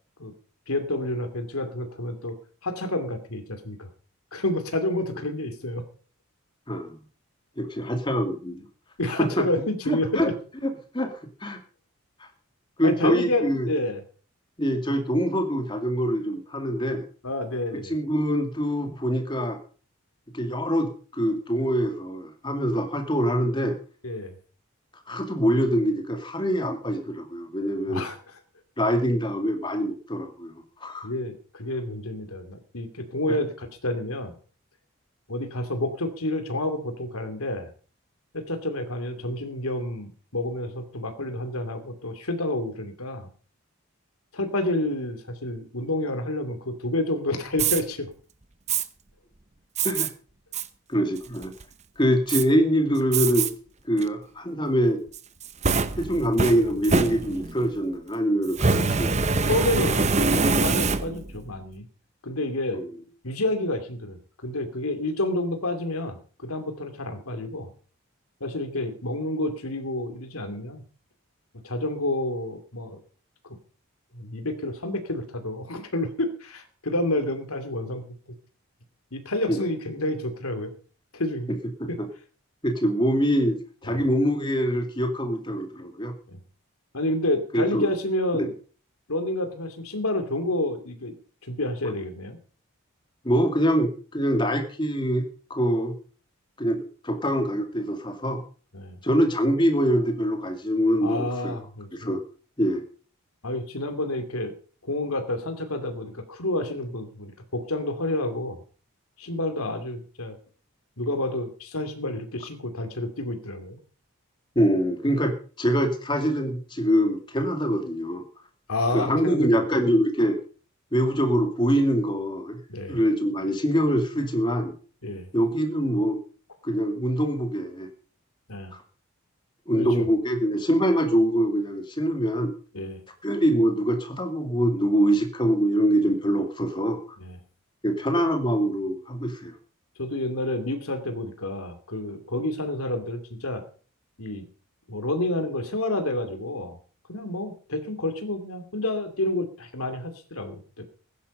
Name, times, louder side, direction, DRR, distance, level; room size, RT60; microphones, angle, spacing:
voice 1, 0.7-2.4 2.6-3.9 4.3-5.8 9.0-10.3 12.8-14.0 17.2-17.9 24.0-24.3 27.9-28.2 31.0-34.3 35.3-37.7 38.3-43.3 44.3-48.1 58.8-58.9 59.4-61.9 62.2-62.8 63.2-67.7 68.4-70.8 71.6-73.0 74.1-78.1 79.1-80.7 81.1-81.5 81.9-82.0 83.9-84.0 86.3-86.4 86.9-88.5 89.1-91.2 91.5-92.4 98.7-99.0 101.0-102.1 103.4-104.6 104.8-108.6 109.2-110.3 111.0-113.8 118.7-119.5 122.7-123.0 125.0-125.3 128.5-128.7 129.8-130.1 132.7-133.0 137.2-137.4 140.0-143.6 144.2-144.4 144.9-146.8 147.1-150.8, left 1 dB, 80° left, 8 dB, 2.6 m, -29 dB
voice 2, 7.6-8.7 9.2-9.4 9.9-10.3 10.9-11.1 11.4-11.6 12.8-13.7 14.6-17.0 17.9-19.6 20.3-23.8 25.1-28.0 28.8-30.5 30.8-31.1 33.3-33.4 49.8-50.1 50.9-51.5 52.0-53.5 53.9-55.0 56.0-59.2 62.7-62.9 79.5-79.6 81.8-82.1 82.6-86.1 87.5-87.9 88.4-88.5 93.2-95.9 96.6-98.4 99.0-101.6 101.9-102.2 102.6-102.8 114.6-118.2 118.9-120.4 120.9-122.6 122.9-124.7 125.3-126.2 126.6-127.9 129.7-132.5 133.2-137.0 137.8-139.5, equal, 20° left, 5 dB, 2.3 m, -24 dB
Fire, 47.5-47.8 48.7-48.8 49.8-50.1 50.5-50.7 51.2-51.6 52.3-52.4 53.1-53.5 54.0-54.1 55.1-57.6 58.5-61.4, right 4 dB, 30° right, 0.8 m, -24 dB
16.0 x 10.5 x 5.4 m, 0.41 s
head